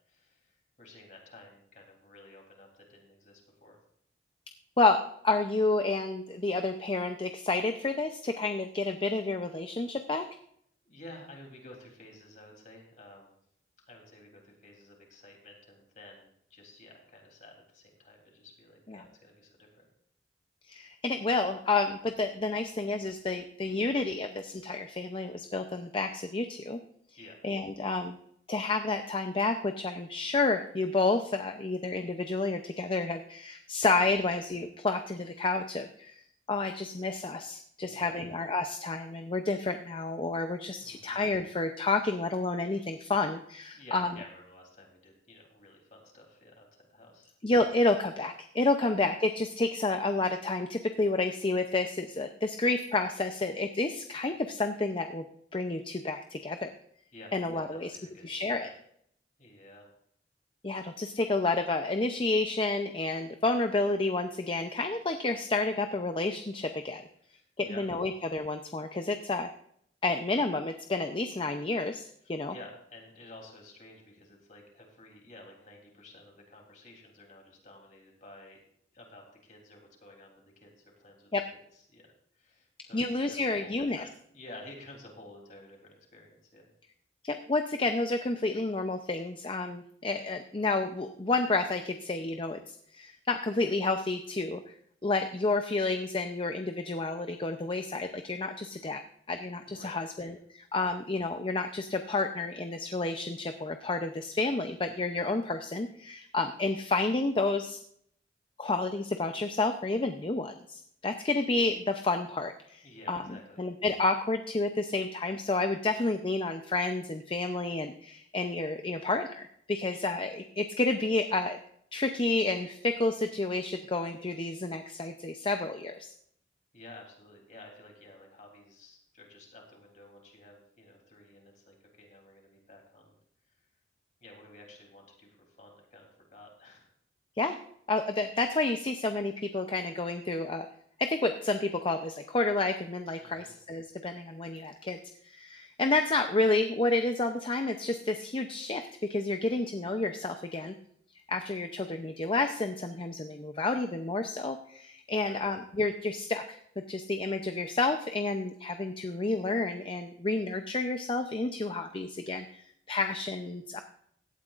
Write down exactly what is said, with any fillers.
We're seeing that time kind of really open up that didn't exist before. Well, are you and the other parent excited for this to kind of get a bit of your relationship back? Yeah, I mean, we go through phases, I would say. Um, I would say we go through phases of excitement and then just, yeah, kind of sad at the same time to just be like, God, Yeah. it's going to be so different. And it will. Um, but the, the nice thing is, is the the unity of this entire family was built on the backs of you two, Yeah. and um, to have that time back, which I'm sure you both, uh, either individually or together, have sighed as you plopped into the couch of, "Oh, I just miss us, just having our us time, and we're different now, or we're just too hmm tired for talking, let alone anything fun." Yeah, I Um, can't remember the last time we did, you know, really fun stuff. Yeah, outside the house. You'll it'll come back. It'll come back. It just takes a, a lot of time. Typically, what I see with this is that this grief process, it, it is kind of something that will bring you two back together Yeah, in a yeah, lot of that's ways a if you good share it. point. Yeah. Yeah, it'll just take a lot of uh, initiation and vulnerability once again, kind of like you're starting up a relationship again, getting to Yeah. know each other once more. Because it's uh, at minimum, it's been at least nine years, you know? Yeah, and it also is strange because it's like every yeah, like ninety percent of the conversations are now just dominated by about the kids or what's going on with the kids or plans with the Yep. kids. Yeah. So it You lose becomes a your whole different you-ness. yeah, it becomes a whole entire different experience. Yeah. Yep. Once again, those are completely normal things. Um, eh, eh, now, w- one breath, I could say, you know, it's not completely healthy to let your feelings and your individuality go to the wayside. Like, you're not just a dad, uh, you're not just a Right. husband, um, you know, you're not just a partner in this relationship or a part of this family, but you're your own person. Um, and finding those qualities about yourself or even new ones. That's going to be the fun part. Yeah, Um, exactly. and a bit awkward too at the same time. So I would definitely lean on friends and family and and your your partner because uh, it's going to be a tricky and fickle situation going through these the next I'd say several years. Yeah, absolutely. Yeah, I feel like yeah, like hobbies are just out the window once you have, you know, three and it's like, okay, now we're gonna be back on yeah, what do we actually want to do for fun? I kind of forgot. Yeah, uh, that, that's why you see so many people kind of going through. Uh, I think what some people call this like quarter life and midlife hmm crises, depending on when you have kids. And that's not really what it is all the time. It's just this huge shift because you're getting to know yourself again after your children need you less, and sometimes when they move out, even more so. And Right. um, you're you're stuck with just the image of yourself and having to relearn and re-nurture yourself into hobbies again, passions,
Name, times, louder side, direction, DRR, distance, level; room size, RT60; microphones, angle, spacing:
voice 1, 0.1-3.8 10.8-13.4 13.9-19.8 27.2-27.4 37.8-38.3 40.8-41.2 43.7-47.3 48.8-48.9 57.1-58.7 59.4-59.9 67.2-67.9 72.2-78.6 78.9-86.7 99.6-100.0 112.8-113.7 126.7-133.2 134.2-136.9 143.2-143.5 155.1-155.5, left 2 dB, 45° left, 1 dB, 3.3 m, -52 dB
voice 2, 5.2-10.2 18.9-19.0 20.7-26.8 27.4-28.2 28.5-36.2 36.5-44.1 47.4-55.2 55.5-56.7 57.3-57.9 58.2-58.7 60.6-67.0 67.6-69.5 70.0-72.5 81.3-81.4 82.9-84.0 87.2-94.7 95.0-99.0 99.3-107.8 108.6-113.2 113.6-121.6 121.9-126.1 137.4-137.6 137.9-140.7 141.0-145.0 145.2-150.7 151.3-156.6 156.9-163.8, left 3 dB, 30° left, 7 dB, 0.6 m, -30 dB
16.5 x 12.0 x 2.5 m, 0.67 s
head